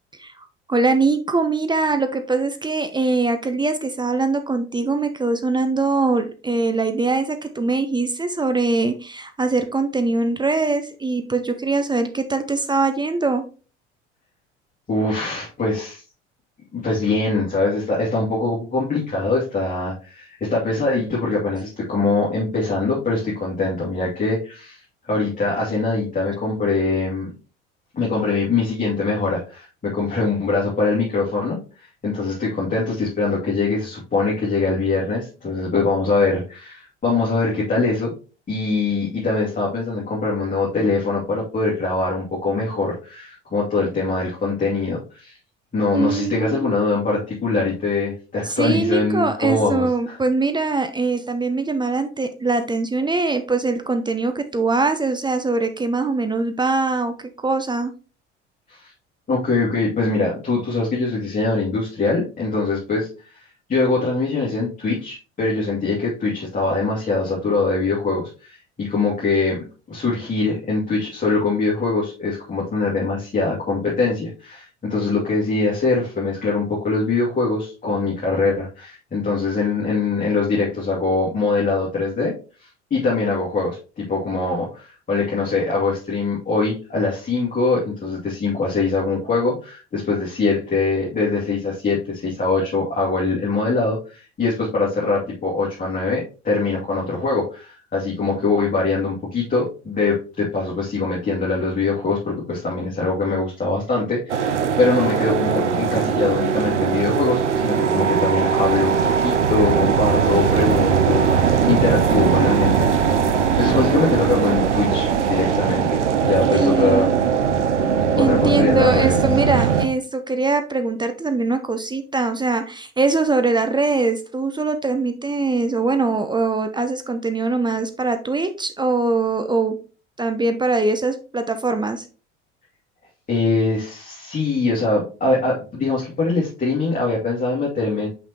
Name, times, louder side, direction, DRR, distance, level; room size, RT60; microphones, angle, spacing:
voice 1, 0.7-13.4 45.9-46.8 48.4-57.1 57.4-57.9 113.7-114.7 116.5-117.1 118.2-129.8 130.2-132.1, right 3 dB, 15° right, 8 dB, 0.6 m, -22 dB
voice 2, 14.9-16.0 16.7-27.3 27.9-38.1 38.5-45.4 45.7-50.1 58.7-58.9 59.3-63.1 63.3-63.4 63.7-82.3 82.9-113.2 113.6-117.1 118.2-119.2 133.3-138.1, left 3 dB, 20° left, -6 dB, 2.3 m, -23 dB
sound 1, 104.3-119.9, right 7 dB, 80° right, 0.7 m, -19 dB
5.8 x 5.8 x 2.9 m, 0.34 s
figure-of-eight pair, 65°, 35 cm